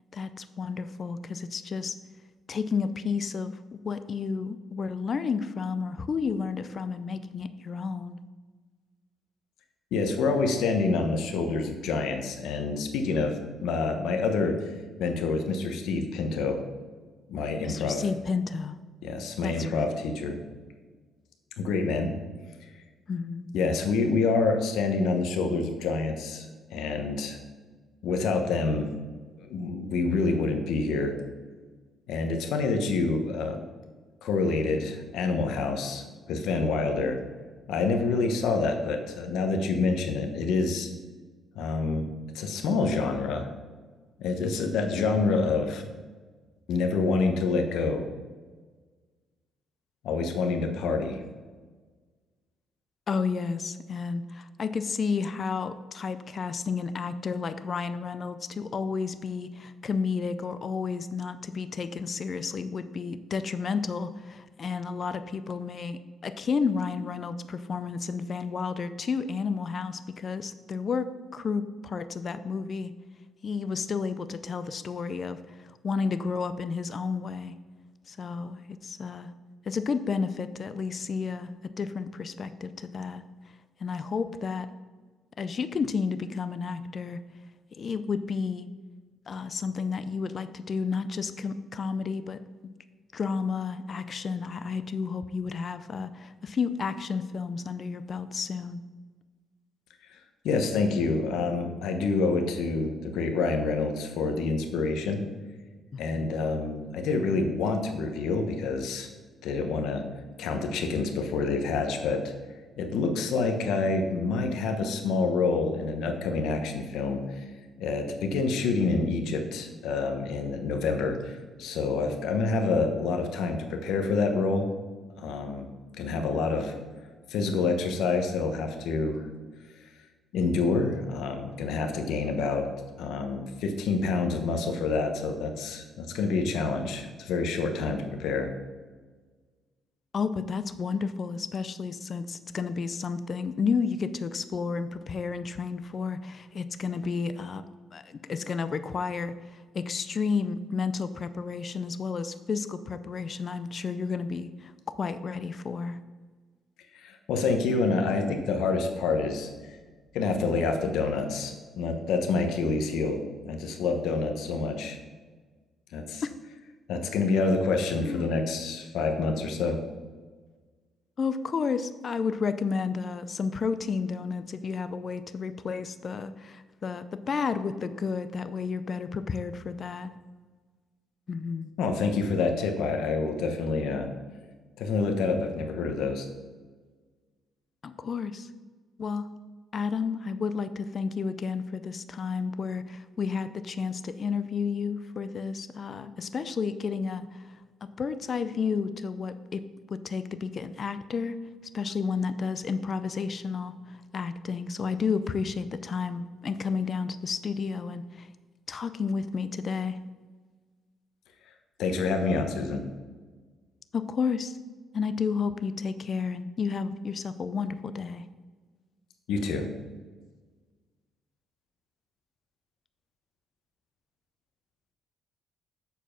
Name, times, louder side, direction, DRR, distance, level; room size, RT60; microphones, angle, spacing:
voice 1, 0.1-2.0 2.5-8.2 17.6-18.8 19.4-19.9 23.1-23.5 53.1-72.9 73.4-77.5 78.1-79.3 79.7-81.5 81.8-83.2 83.8-84.7 85.4-87.2 87.8-88.7 89.3-92.4 93.1-98.8 105.9-106.3 140.1-147.6 147.9-154.7 155.0-156.0 168.0-168.4 171.2-180.1 181.3-181.7 182.8-182.9 187.8-188.5 189.0-189.3 189.7-197.6 198.0-199.6 199.9-201.4 201.7-208.3 208.7-210.0 213.9-214.6 214.9-218.3, left 5 dB, 45° left, 12 dB, 0.4 m, -31 dB
voice 2, 9.9-14.7 15.0-16.6 17.3-18.0 19.0-20.4 21.6-22.1 23.5-27.4 28.0-28.9 29.4-31.1 32.1-33.6 34.2-37.2 37.7-40.9 41.5-42.1 42.3-43.5 44.2-45.8 46.7-48.0 50.0-51.2 100.1-100.2 100.4-105.2 106.0-109.1 109.4-110.0 110.4-112.3 112.8-117.4 117.8-124.7 125.2-125.7 126.0-126.7 127.3-129.2 130.3-132.7 133.0-138.5 156.9-159.5 160.1-163.2 163.4-165.0 165.9-166.2 166.9-169.8 181.8-184.1 184.8-186.3 211.8-212.8 219.3-219.7, left 4 dB, 85° left, 5 dB, 1.0 m, -27 dB
7.0 x 4.6 x 5.7 m, 1.4 s
cardioid pair, 90°, 0 cm